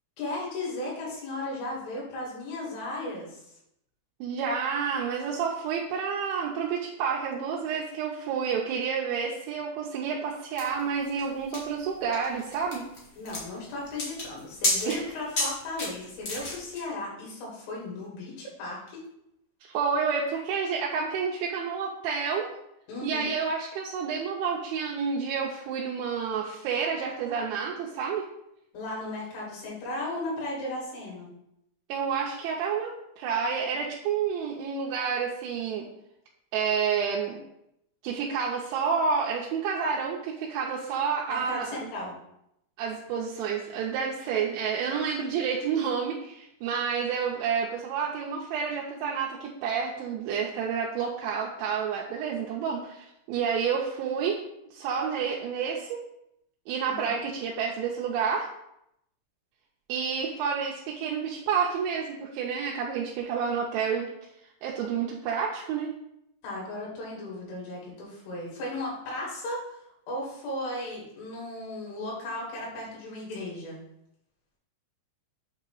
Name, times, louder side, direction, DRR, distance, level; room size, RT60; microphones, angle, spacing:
voice 1, 0.2-3.4 13.2-19.0 22.9-23.3 28.7-31.3 41.3-42.2 56.9-57.1 66.4-69.8 70.1-73.8, left 2 dB, 85° left, -4 dB, 4.7 m, -36 dB
voice 2, 4.2-12.8 14.8-15.0 19.6-22.5 23.0-28.2 31.9-35.9 36.5-37.4 38.0-41.9 42.8-54.4 54.7-56.0 56.7-58.5 59.9-64.1 64.6-65.9, right 6 dB, 80° right, -3 dB, 2.9 m, -29 dB
sound 1, 10.6-16.8, left 2 dB, 70° left, 1.1 m, -32 dB
8.6 x 2.9 x 4.6 m, 0.79 s
omnidirectional pair, 5.4 m